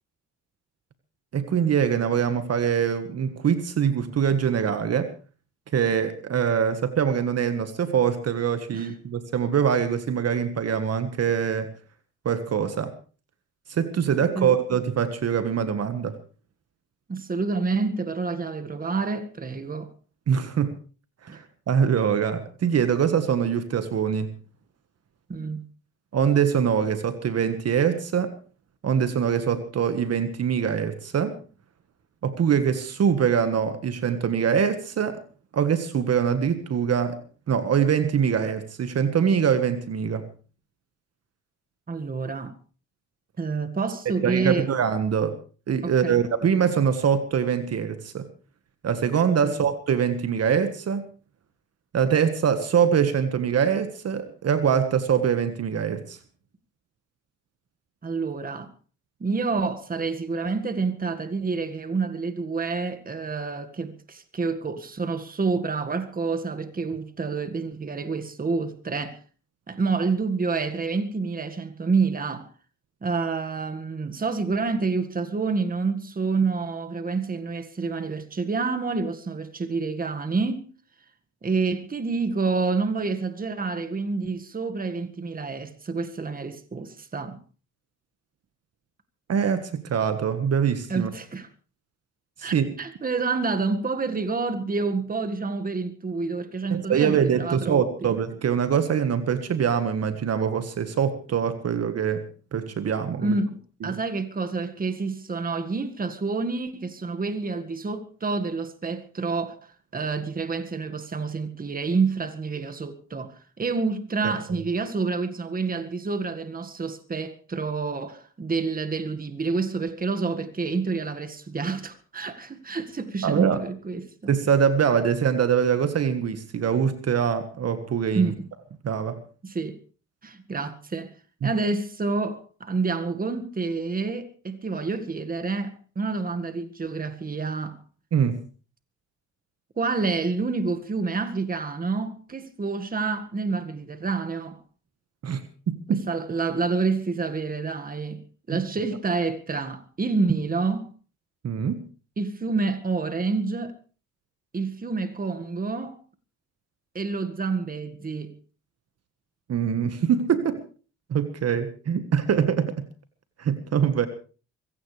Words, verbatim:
E quindi Elena, volevamo fare un quiz di cultura generale, che eh, sappiamo che non è il nostro forte, però ci possiamo provare così magari impariamo anche qualcosa. Se tu sei Assolut- d'accordo, ti faccio io la prima domanda. Assolutamente, parola chiave provare, prego. Allora, ti chiedo cosa sono gli ultrasuoni? Mm. Onde sonore sotto i venti hertz, onde sonore sotto i ventimila hertz, oppure che superano i centomila hertz o che superano addirittura, no, o i ventimila hertz, i centomila o i ventimila. Allora, eh, posto Aspetta, che... ricapitolando, i- Ok, eh, la prima sono sotto i venti hertz, la seconda sì. sotto i ventimila hertz, la terza sopra i centomila hertz, la quarta sopra i ventimila hertz. Allora, io sarei sicuramente tentata di dire che una delle due eh, che, che sono sopra qualcosa, perché ultra dovrebbe significare questo, oltre. Eh, mo il dubbio è tra i ventimila e i centomila. Ehm, so sicuramente che gli ultrasuoni non sono frequenze che noi esseri umani percepiamo, li possono percepire i cani. E ti dico, non voglio esagerare, quindi sopra i ventimila hertz, questa è la mia risposta. Hai azzeccato, bravissimo. Sì, Me ne sono andata un po' per ricordi e un po', diciamo, per intuito, perché penso io centomila mi avevo sembrava detto sotto, troppi. perché una cosa che non percepiamo, immaginavo fosse sotto a quello che percepiamo come Mm, ma sentito. sai che cosa? Perché esistono gli infrasuoni che sono quelli al di sotto dello spettro eh, di frequenze che noi possiamo sentire. Infra significa sotto e ultra Ecco. significa sopra, quindi sono quelli al di sopra del nostro spettro del- dell'udibile. Questo perché lo so, perché in teoria l'avrei studiato, semplicemente per Allora, sei questo. stata brava, te sei andata per la cosa linguistica, ultra oppure Mm, infra. Brava. sì, grazie. E adesso andiamo con te e ti voglio chiedere una domanda di geografia. Mm. Qual è l'unico fiume africano che sfocia nel Mar Mediterraneo? Questa la, la dovresti sapere, dai. La scelta è tra il Nilo, Mm. il fiume Orange, il fiume Congo e lo Zambezi. Mm. Ok. Vabbè.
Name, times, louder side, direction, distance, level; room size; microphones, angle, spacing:
voice 1, 1.3-5.1 5.7-11.7 12.2-12.9 13.7-16.1 20.3-20.8 21.2-24.3 26.1-28.3 28.8-31.4 32.2-35.2 35.5-37.2 37.5-40.3 44.2-45.4 45.7-48.3 48.8-51.1 51.9-56.2 89.3-91.1 92.4-92.8 96.7-103.4 103.8-104.0 114.2-114.3 123.2-123.6 124.3-128.3 128.8-129.2 131.4-131.5 138.1-138.4 145.2-146.1 148.5-148.6 151.4-151.8 159.5-160.6 161.1-162.9 163.4-164.1, right 7 dB, 55° right, 1.6 m, -24 dB
voice 2, 17.1-19.9 21.3-21.4 25.3-25.7 41.9-42.6 43.4-44.7 45.8-46.2 49.4-49.6 58.0-58.7 59.2-69.2 69.7-72.5 73.0-80.7 81.4-87.4 90.9-91.5 92.4-97.8 103.2-109.5 109.9-124.1 128.1-128.5 129.4-129.8 130.2-131.1 131.4-137.8 139.8-144.6 145.9-148.2 148.5-150.9 152.2-153.8 154.5-156.0 157.0-158.3, right 4 dB, 30° right, 1.8 m, -28 dB
23.5 x 16.5 x 3.4 m
cardioid pair, 90°, 30 cm